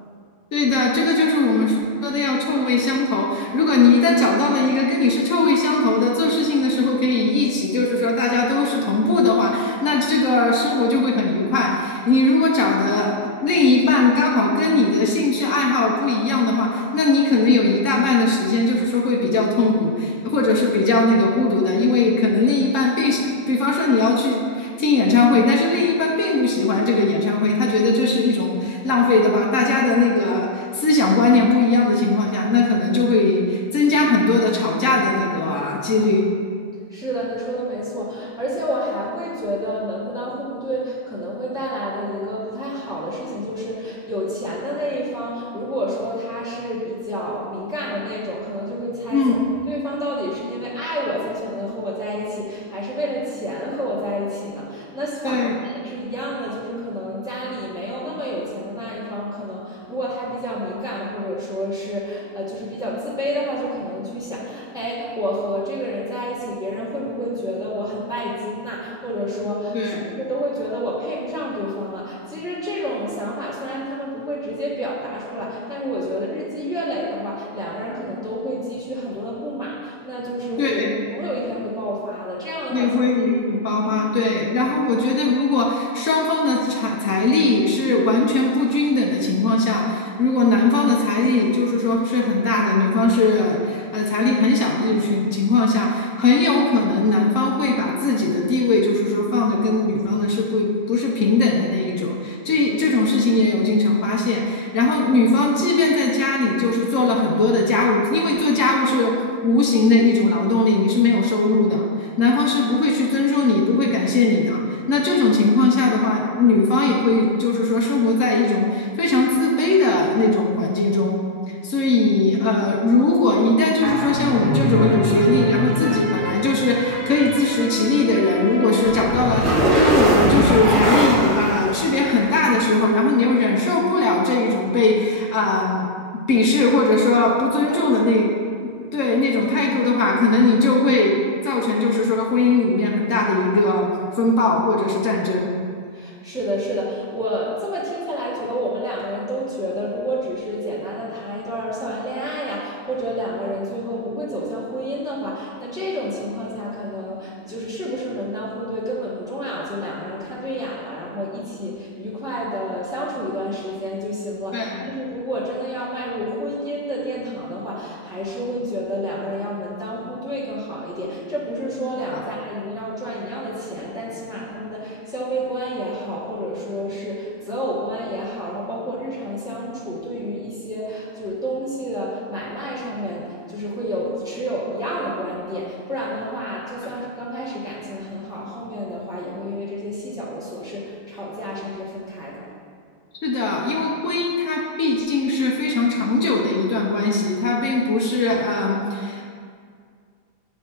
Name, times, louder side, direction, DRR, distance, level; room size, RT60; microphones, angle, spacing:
voice 1, 0.5-13.2 13.4-36.3 49.1-49.3 55.2-55.5 69.7-70.0 80.6-81.0 82.7-121.2 121.5-135.9 136.1-138.3 138.9-145.5 164.5-164.9 172.1-172.2 193.2-199.2, left 3 dB, 75° left, -1 dB, 1.1 m, -19 dB
voice 2, 36.9-80.8 81.1-83.1 83.8-84.1 137.7-137.8 145.9-192.4, equal, 5° right, -7 dB, 1.3 m, -29 dB
sound 1, 123.8-132.5, equal, 60° right, 1.4 m, -22 dB
8.9 x 3.3 x 4.5 m, 2.2 s
omnidirectional pair, 1.4 m